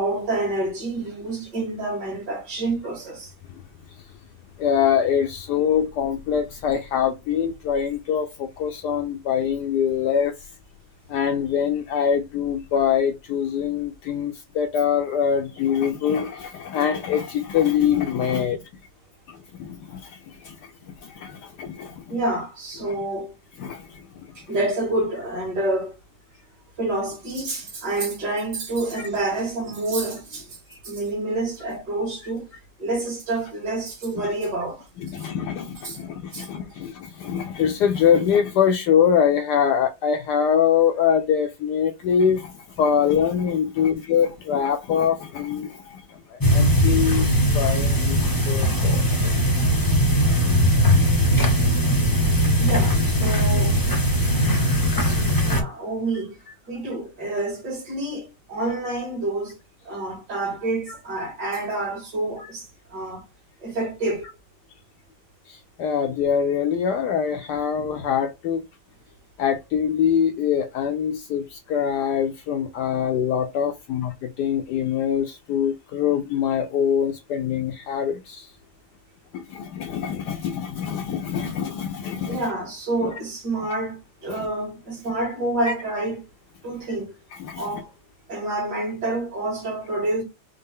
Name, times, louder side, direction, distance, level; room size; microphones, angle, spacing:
voice 1, 0.0-3.3 22.1-23.3 24.3-26.0 26.8-30.6 30.8-32.5 32.8-34.9 35.8-36.0 36.3-36.5 52.6-53.8 54.7-56.4 56.7-59.6 59.8-63.2 63.6-64.3 82.3-86.2 86.6-87.1 87.6-87.9 88.3-90.2, right 2 dB, 60° right, 2.6 m, -28 dB
voice 2, 4.6-10.4 11.1-18.6 19.3-20.7 21.0-22.2 22.8-23.0 23.6-24.0 30.7-30.8 34.2-34.3 35.0-49.5 54.3-54.7 60.9-61.0 62.4-62.5 65.5-68.6 69.4-78.5 79.3-82.5 84.4-84.5 85.7-85.8 87.4-87.7, left 8 dB, 70° left, 1.1 m, -24 dB
Winter afternoon footsteps in snow, 46.4-55.6, equal, 30° left, 0.4 m, -19 dB
5.2 x 2.1 x 3.5 m
omnidirectional pair, 2.1 m